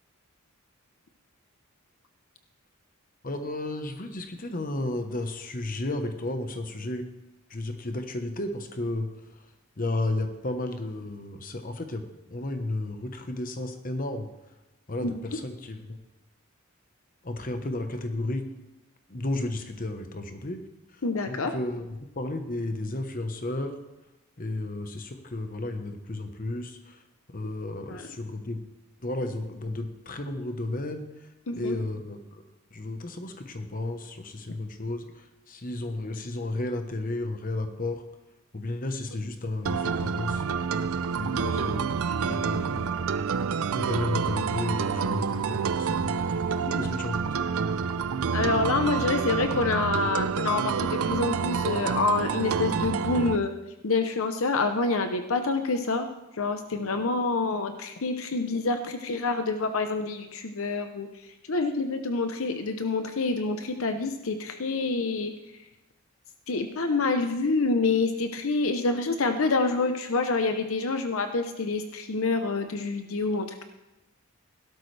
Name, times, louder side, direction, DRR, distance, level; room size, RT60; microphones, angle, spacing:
voice 1, 3.2-7.2 7.5-9.1 9.8-12.0 12.3-14.3 14.9-16.0 17.2-18.5 19.1-20.7 20.9-21.0 21.3-23.8 24.4-27.0 27.3-28.6 29.0-32.4 32.7-38.0 38.5-40.4 41.2-43.0 43.8-46.2 46.8-47.4, left 2 dB, 40° left, 6 dB, 1.0 m, -33 dB
voice 2, 21.0-21.5 27.9-28.1 31.5-31.8 41.3-41.8 46.6-46.9 48.3-53.5 53.8-56.1 56.3-61.1 61.5-65.3 66.5-73.6, left 3 dB, 65° left, 7 dB, 0.8 m, -27 dB
sound 1, 39.7-53.4, right 6 dB, 70° right, 0.5 m, -28 dB
16.5 x 12.0 x 3.3 m, 1.0 s
head